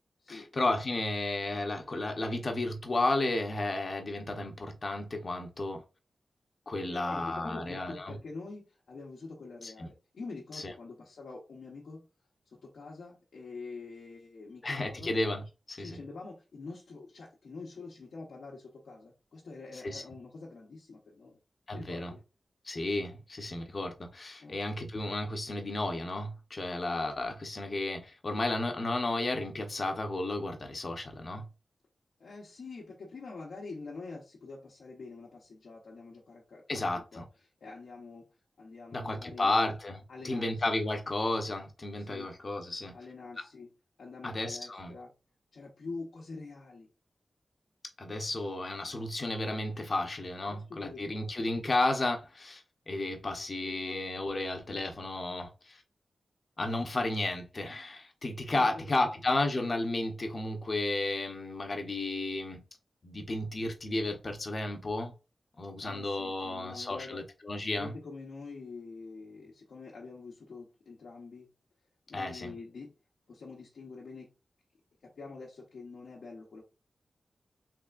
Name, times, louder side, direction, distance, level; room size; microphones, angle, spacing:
voice 1, 0.3-5.8 6.7-8.2 9.6-9.9 10.5-10.7 14.6-16.0 19.8-20.0 21.7-22.1 22.7-31.5 36.7-37.2 38.9-42.9 44.2-44.9 48.0-55.8 56.6-62.6 63.0-65.1 65.6-67.9 72.1-72.5, left 2 dB, 35° left, 0.7 m, -33 dB
voice 2, 6.7-12.0 12.5-15.1 15.7-21.4 21.7-22.2 23.6-23.7 24.4-24.6 32.2-37.2 37.6-38.2 38.6-39.7 40.1-40.5 42.0-42.3 42.9-43.7 44.0-45.1 45.5-46.9 50.4-51.3 58.5-59.1 65.8-67.2 67.7-71.5 72.1-72.9 73.3-74.3 75.2-76.6, left 3 dB, 85° left, 1.0 m, -46 dB
3.6 x 3.4 x 2.4 m
wide cardioid pair, 175°, 0 cm